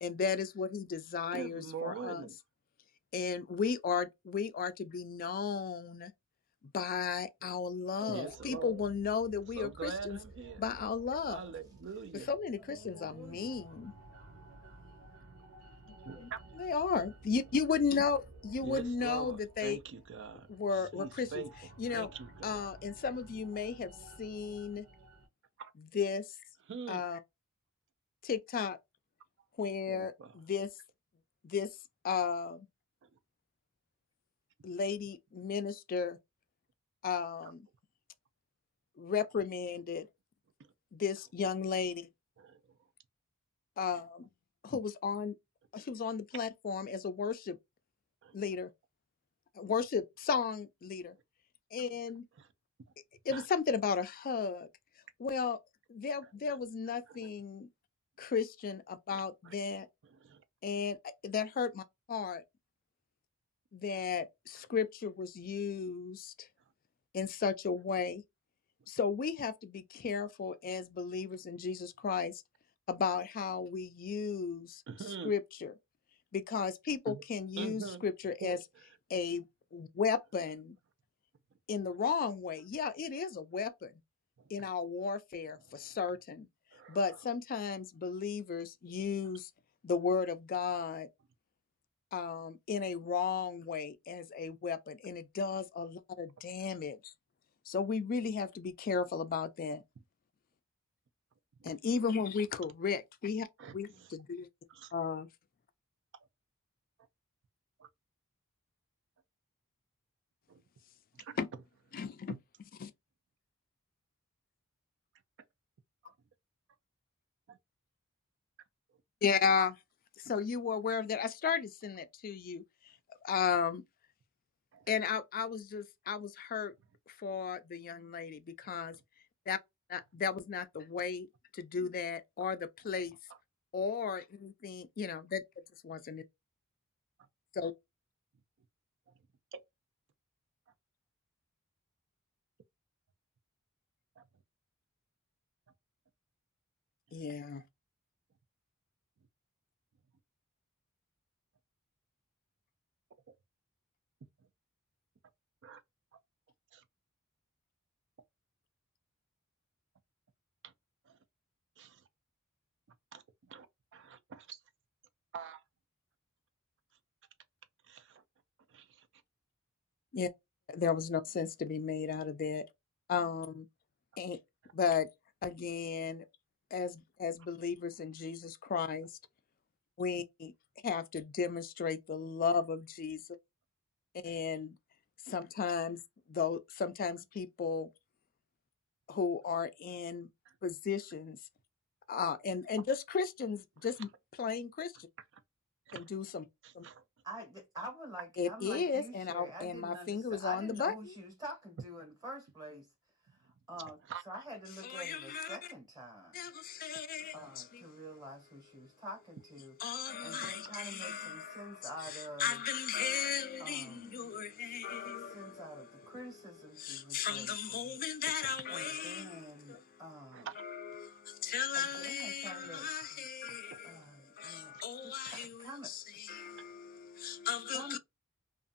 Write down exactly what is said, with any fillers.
and that is what he desires for us. And we are we are to be known by our love. Yes, people Lord. will know that we so are Christians by our love. Hallelujah. But so many Christians are mean. They are. You you wouldn't know. You yes, wouldn't know Lord. that they Thank you, God. were He's were Christians. Faithful. You know, you, uh, and some of you may have seen this hmm. uh, TikTok where yes, this this uh, lady minister um, reprimanded this young lady um, who was on. She was on the platform as a worship leader, a worship song leader. And it was something about a hug. Well, there, there was nothing Christian about that. And that hurt my heart that scripture was used in such a way. So we have to be careful as believers in Jesus Christ about how we use mm-hmm. scripture, because people can use mm-hmm. scripture as a weapon in the wrong way. Yeah, it is a weapon in our warfare for certain, but sometimes believers use the word of God um, in a wrong way as a weapon, and it does a lot of damage. So we really have to be careful about that. And even when we correct, we have, we have to do it in love. Yeah. So you were aware of that. I started sending that to you. Um, and I, I was just, I was hurt for the young lady, because that, that, that was not the way to do that, or the place, or anything, you know, that, that just wasn't it. So yeah. Yeah, there was no sense to be made out of that. Um, and, but again, as as believers in Jesus Christ, we have to demonstrate the love of Jesus. And sometimes, though, sometimes people who are in positions, uh, and and just Christians, just plain Christians, can do some. some I, I would like it I'm is, like and I, I and my finger is on the button. I didn't know who she was talking to in the first place, uh, so I had to look at it a second time uh, to realize who she was talking to, and then kind of make some sense out of um, sense out of the criticism she was from the moment that I wake um, till I lay my head. Uh, oh, I will sing of the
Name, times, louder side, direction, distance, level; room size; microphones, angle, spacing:
voice 1, 0.0-2.3 3.1-6.1 6.7-10.2 10.6-11.4 12.1-13.9 16.2-16.3 16.6-19.8 20.5-21.4 21.8-22.1 22.4-23.9 24.2-24.8 25.8-26.4 26.9-27.2 28.2-28.8 29.6-30.7 31.4-31.8 32.0-32.7 34.6-36.2 37.0-37.7 39.0-40.1 40.9-42.1 43.8-44.3 44.6-45.4 45.7-47.6 48.3-48.7 49.5-51.2 51.7-52.2 53.2-54.7 55.2-55.6 55.9-57.7 58.2-59.9 60.6-62.4 63.7-66.5 67.1-68.2 68.9-72.4 72.9-74.8 75.2-75.7 76.3-78.6 79.1-79.5 79.7-80.8 81.7-84.0 84.5-86.5 86.9-89.5 89.8-91.1 92.1-97.1 97.7-99.8 101.6-103.5 103.7-104.5 104.9-105.3 111.4-111.5 111.9-112.4 112.8-112.9 119.2-119.7 120.2-123.8 124.9-126.7 127.1-129.0 129.5-129.6 129.9-131.3 131.5-133.2 133.7-135.4 135.8-136.2 137.5-137.7 147.1-147.6 170.1-170.3 170.7-172.6 173.1-173.7 174.2-174.4 174.7-175.1 175.4-176.2 176.7-179.1 180.0-180.5 180.8-183.2 184.1-184.7 185.2-186.0 186.3-187.9 189.1-190.3 190.6-191.4 192.1-194.1 194.4-195.1 195.9-196.4 196.7-196.8 198.4-201.1 204.8-205.6 206.3-207.8 209.8-216.1 216.8-219.8 220.6-228.0, left 6 dB, 40° left, 0.3 m, -35 dB
voice 2, 1.3-2.3 8.1-8.8 9.6-10.6 11.3-12.3 16.1-16.4 18.6-20.5 21.0-21.5 21.9-22.6 25.6-25.7 26.7-27.0 29.9-30.3 33.0-33.1 42.4-42.6 48.2-48.4 53.3-53.4 57.1-57.3 59.1-59.2 59.5-59.6 60.2-60.4 74.9-75.3 77.1-77.2 77.6-78.0 78.4-78.6 84.4-84.5 85.7-85.9 86.7-87.0 101.6-101.7 103.6-104.1 104.7-104.9 107.8-107.9 110.5-110.6 111.1-111.4 116.0-116.1 117.5-117.6 119.6-119.7 124.7-124.9 139.5-139.6 144.2-144.3 155.6-155.8 156.7-156.8 160.6-160.7 161.1-161.2 161.8-162.0 163.1-163.7 163.9-164.6 165.3-165.6 167.9-168.2 168.7-169.1 195.9-196.0 196.6-197.0 204.1-204.2 210.4-210.5 218.4-218.5 220.3-220.5 223.5-223.8 225.2-225.5 226.5-226.7, right 5 dB, 55° right, 0.4 m, -44 dB
voice 3, 8.0-8.7 12.6-13.5 16.1-16.3 197.2-202.9 203.4-204.0 204.2-206.4 207.3-209.8 210.2-212.6 213.6-214.3 214.6-214.8 215.3-218.0 218.7-220.5 221.7-223.2 223.8-225.9 226.3-226.5 227.7-228.0, equal, 15° right, 1.2 m, -48 dB
sound 1, 8.3-25.3, right 2 dB, 80° right, 0.8 m, -55 dB
2.5 x 2.5 x 2.5 m
head